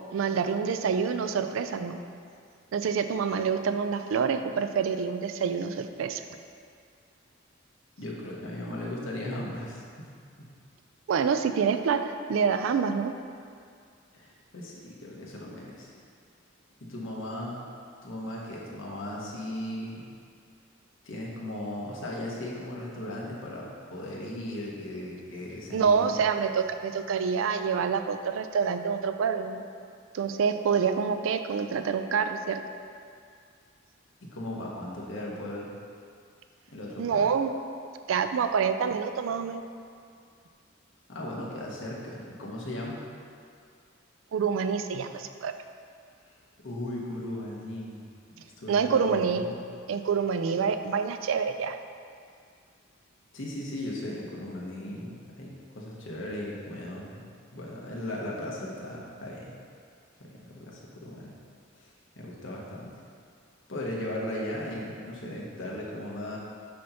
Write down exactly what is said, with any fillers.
mandarle un desayuno sorpresa, ¿no? No sé si a tu mamá le gustan más las flores o preferiría un desayuno sorpresa. Yo creo que a mi mamá le gustaría ambas. Bueno, si tienes plata, le das ambas, ¿no? Pues sí, creo que eso lo merece. ¿Y tu mamá? ¿Tu mamá qué? ¿Tu mamá sí tiene como, o sea, ella sí hay como restaurantes para poder ir, que, que se No, o sea, me toca, me tocaría llevarla a otro restaurante en otro pueblo, ¿no? Entonces podría como que contratar un carro, ¿cierto? ¿Y cómo va? ¿Cuánto queda el pueblo? El otro pueblo. No, queda como a cuarenta minutos más o menos. Ah, bueno, queda cerca. ¿Cómo se llama? Curumaní se llama ese pueblo. Uy, Curumaní. Estuve No en por allá. Curumaní, en Curumaní vai- vainas chéveres ya. Sí, sí, sí, yo sé, en Curumaní hay cosas chéveres. Bueno, bueno, en la, la plaza está, está bien. Está bien la plaza de Curumaní. Me gusta bastante. Podría llevarla allá y, no sé, darle como una,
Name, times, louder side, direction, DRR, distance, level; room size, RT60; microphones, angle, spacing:
voice 1, 0.1-2.0 2.7-6.2 11.1-13.1 25.7-29.6 30.1-32.6 37.0-37.5 38.1-39.6 44.3-45.5 48.7-49.4 49.9-51.8, right 6 dB, 90° right, 9 dB, 0.4 m, -27 dB
voice 2, 8.0-10.1 10.4-10.5 14.1-15.9 16.8-17.6 18.0-20.1 21.0-26.2 34.2-35.7 36.7-37.3 41.1-43.0 46.6-48.1 48.6-49.8 53.3-57.2 57.5-59.5 60.2-61.3 61.8-61.9 62.2-62.9 63.7-66.4, left 1 dB, 75° left, -4 dB, 1.1 m, -37 dB
6.4 x 2.9 x 5.5 m, 2.3 s
head